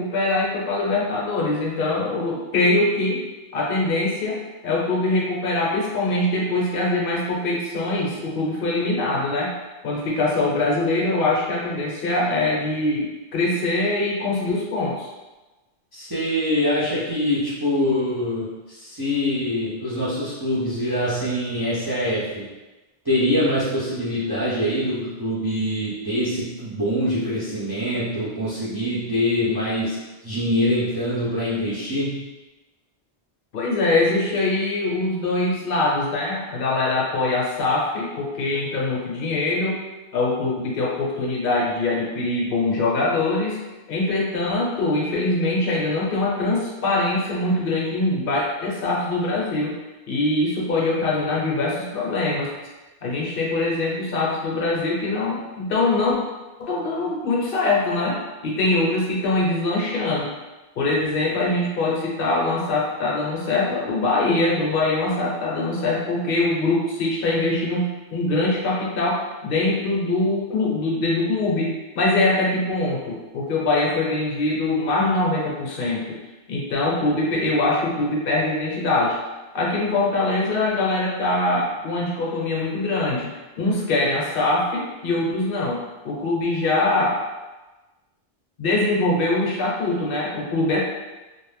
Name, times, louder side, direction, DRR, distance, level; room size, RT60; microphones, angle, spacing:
voice 1, 0.0-3.2 3.5-9.5 9.8-15.1 33.5-39.8 40.1-43.6 43.9-49.7 50.1-52.5 53.0-56.2 56.6-58.2 58.4-60.3 60.8-76.2 76.5-79.2 79.5-83.3 83.6-87.2 88.6-90.8, left 2 dB, 60° left, -3 dB, 0.8 m, -23 dB
voice 2, 15.9-22.5 23.0-30.0 30.2-32.3, left 1 dB, 25° right, -10 dB, 0.5 m, -24 dB
2.5 x 2.1 x 3.3 m, 1.1 s
omnidirectional pair, 1.1 m